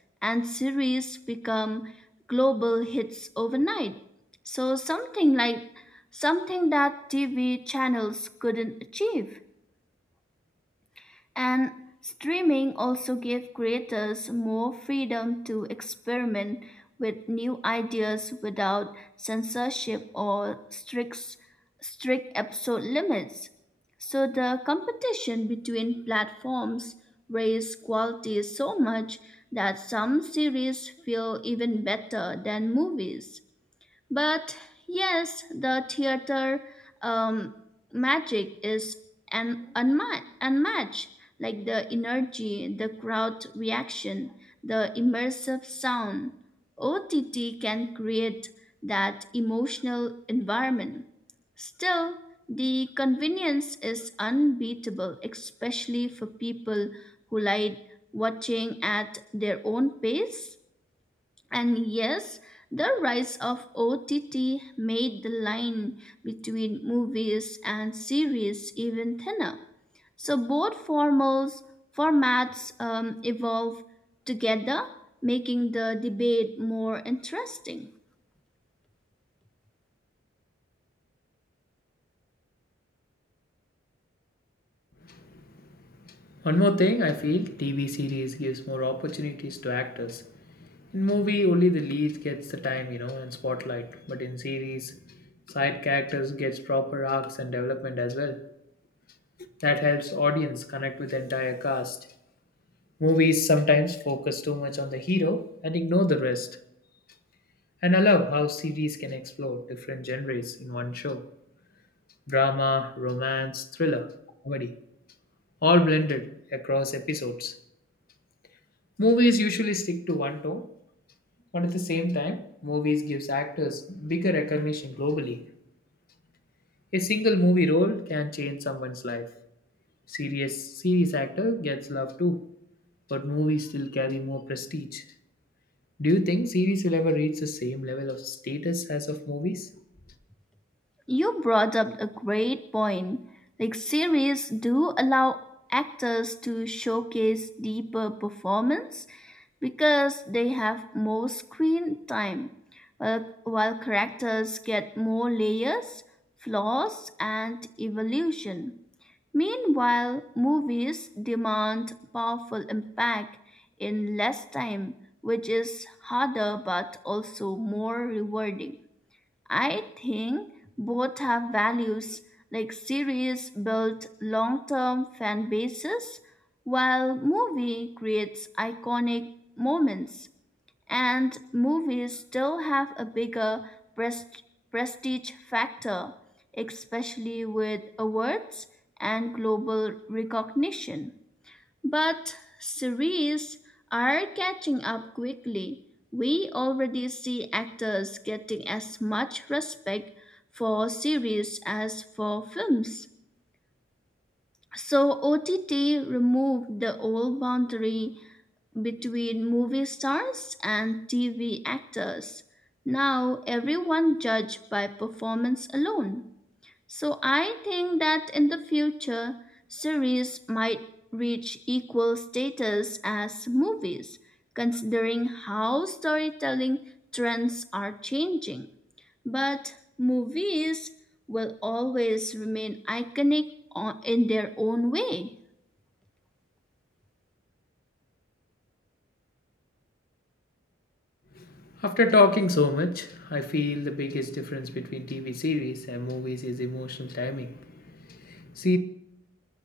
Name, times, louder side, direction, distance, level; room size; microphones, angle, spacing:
voice 1, 0.2-1.9 2.3-4.0 4.4-9.4 11.0-11.7 12.0-21.3 21.8-23.5 24.0-26.9 27.3-33.4 34.1-37.5 37.9-38.9 39.3-41.1 41.4-44.3 44.6-46.3 46.8-48.4 48.8-51.0 51.6-52.2 52.5-57.8 58.1-60.5 61.5-69.6 70.2-71.6 72.0-73.8 74.3-74.9 75.2-77.9 141.1-143.3 143.6-145.4 145.7-156.0 156.4-158.8 159.3-163.3 163.5-164.9 165.2-168.8 169.5-170.5 170.8-172.2 172.5-176.2 176.7-179.3 179.6-180.3 180.9-184.4 184.7-186.1 186.5-188.6 189.0-191.1 191.5-191.6 191.8-193.6 193.9-195.8 196.1-203.1 204.7-208.3 208.7-212.4 212.9-216.3 216.6-219.4 219.7-220.8 221.1-224.2 224.6-226.8 227.1-228.7 229.2-230.9 231.3-233.5 233.7-235.4, equal, 5° left, 0.5 m, -28 dB
voice 2, 86.4-90.2 90.9-94.9 95.5-98.4 99.6-102.0 103.0-106.5 107.8-111.2 112.3-114.1 114.4-114.7 115.6-116.3 116.5-117.6 119.0-120.6 121.5-125.4 126.9-129.3 130.1-132.4 133.1-135.0 136.0-139.7 241.4-241.5 241.8-247.5 248.1-248.8, left 2 dB, 50° left, 1.3 m, -26 dB
29.0 x 13.5 x 2.8 m
head